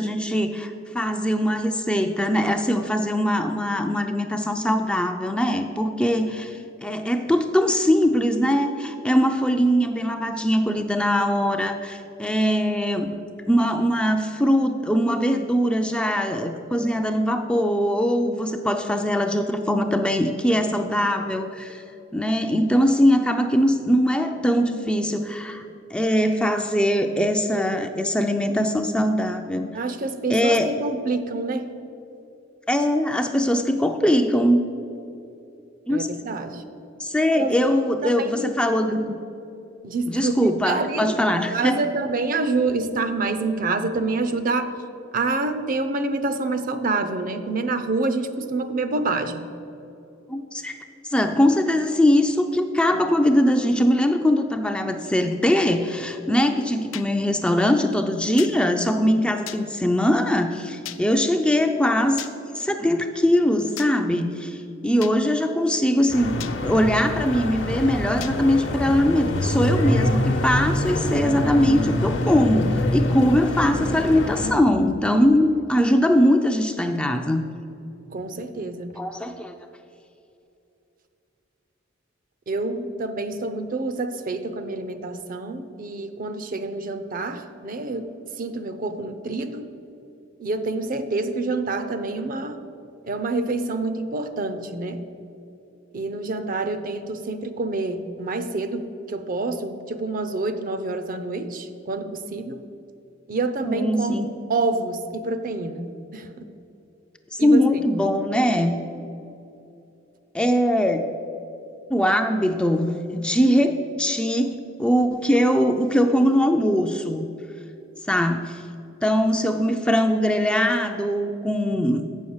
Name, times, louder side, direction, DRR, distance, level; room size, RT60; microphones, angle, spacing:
voice 1, 0.0-13.1 13.5-21.8 22.1-25.6 25.9-29.7 30.3-30.7 32.7-34.6 35.9-36.1 37.0-39.0 40.1-41.8 50.3-50.8 51.1-62.3 62.6-77.5 79.0-79.5 103.6-104.3 107.3-108.8 110.3-111.1 111.9-117.3 118.1-118.6 119.0-122.1, equal, 5° left, 5 dB, 0.4 m, -21 dB
voice 2, 29.7-31.7 35.9-36.6 37.4-37.6 38.0-38.6 38.9-39.1 39.8-41.2 41.5-44.7 45.1-49.4 78.1-79.0 82.5-88.1 88.4-89.7 90.4-92.6 93.0-95.0 95.9-102.6 103.3-106.5 107.4-107.8, right 3 dB, 45° right, 9 dB, 0.6 m, -27 dB
sound 1, 56.9-57.1 58.4-58.5 59.5-59.6 60.8-61.0 62.2-62.3 63.8-63.9 65.0-65.2 66.4-66.6 68.2-68.4, left 12 dB, 80° left, 0.4 m, -35 dB
sound 2, 66.1-74.5, left 1 dB, 65° left, 0.9 m, -25 dB
7.8 x 6.3 x 7.1 m, 2.7 s
head